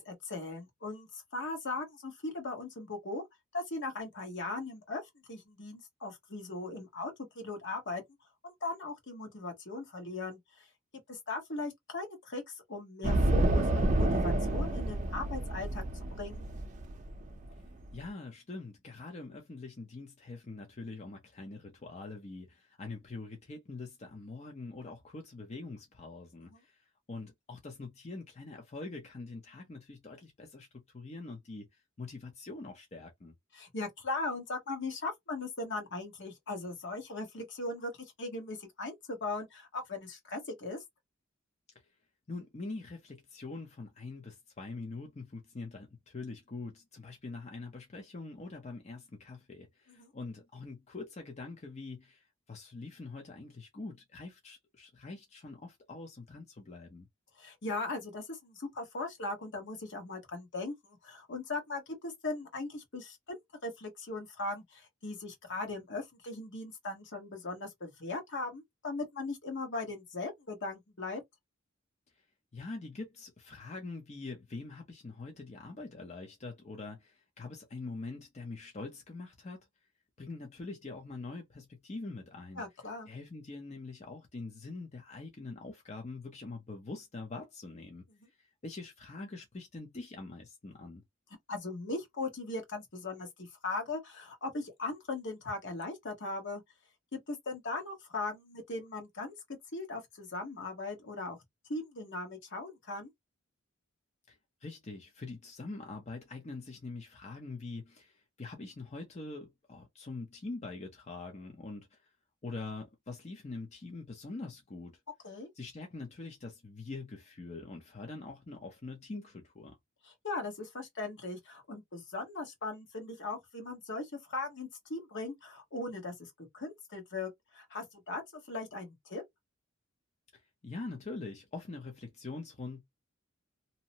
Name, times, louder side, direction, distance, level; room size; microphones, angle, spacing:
voice 1, 0.0-3.2 3.5-5.0 5.3-8.0 8.4-10.7 11.1-15.8 16.2-16.4 26.5-26.6 33.5-37.9 38.2-40.8 49.9-50.1 57.4-71.2 82.6-83.1 91.5-96.6 97.1-99.3 99.7-101.4 101.7-103.1 115.2-115.5 120.0-129.2, left 3 dB, 60° left, 1.2 m, -39 dB
sound 1, 13.0-17.9, right 1 dB, 40° right, 0.6 m, -29 dB
voice 2, 17.9-33.3 42.3-57.1 72.5-79.7 80.2-82.6 83.1-88.0 88.4-91.0 104.3-112.0 112.4-114.9 115.6-119.8 130.3-132.8, left 3 dB, 35° left, 0.6 m, -44 dB
2.8 x 2.0 x 2.7 m
head